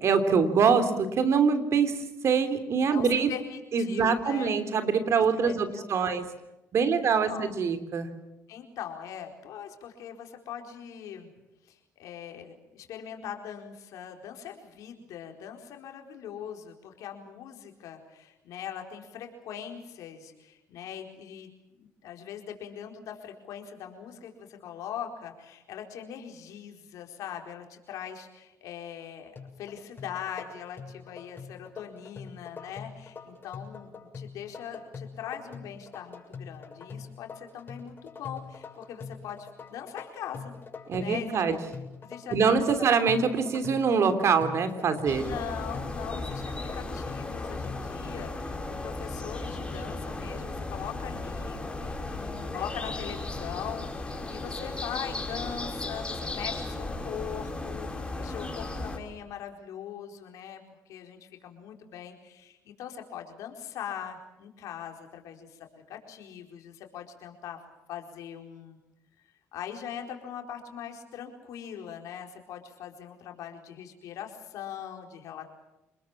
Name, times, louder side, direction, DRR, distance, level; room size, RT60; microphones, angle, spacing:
voice 1, 0.0-2.0 2.2-3.3 3.7-6.2 6.7-8.1 40.9-41.6 42.3-45.3, right 5 dB, 55° right, 9 dB, 3.3 m, -24 dB
voice 2, 2.9-4.6 5.1-6.2 7.0-7.5 8.5-11.3 11.6-40.5 41.0-41.4 42.0-42.7 45.0-60.6 60.9-67.6 67.9-68.8 69.2-75.5, left 9 dB, 75° left, 4 dB, 4.4 m, -41 dB
sound 1, 29.4-48.0, left 5 dB, 40° left, 6.7 m, -43 dB
sound 2, 45.1-59.0, left 2 dB, 15° left, 5.6 m, -35 dB
27.0 x 21.0 x 7.3 m, 0.96 s
cardioid pair, 85°, 6 cm